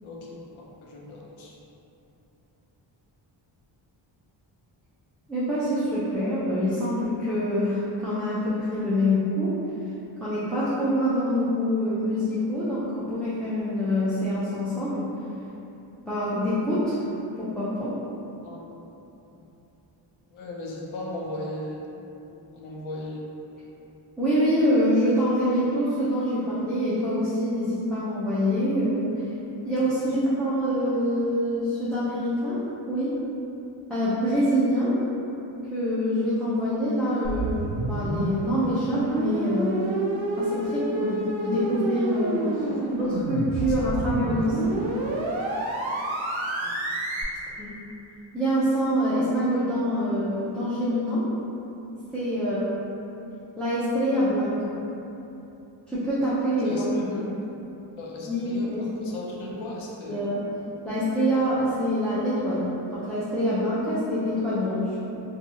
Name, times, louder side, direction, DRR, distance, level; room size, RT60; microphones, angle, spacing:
voice 1, 0.0-1.6 18.4-18.6 19.3-19.4 20.3-21.8 22.5-23.7 30.0-30.1 42.5-43.2 43.6-43.7 44.2-44.4 46.3-46.7 56.6-57.3 57.9-60.2, left 1 dB, 85° left, -3 dB, 0.6 m, -38 dB
voice 2, 5.3-9.6 10.2-15.1 16.0-17.0 17.4-17.9 22.3-22.4 24.2-29.1 29.6-32.6 32.9-33.1 33.9-34.9 35.7-39.8 40.4-42.4 43.0-44.8 47.6-47.7 48.3-51.3 52.1-52.8 53.6-54.8 55.9-57.2 58.2-58.8 60.1-60.4 60.8-65.0, equal, ahead, -13 dB, 0.5 m, -25 dB
sound 1, 37.2-47.2, right 1 dB, 85° right, 0.6 m, -28 dB
2.8 x 2.3 x 2.7 m, 2.9 s
cardioid pair, 90°, 46 cm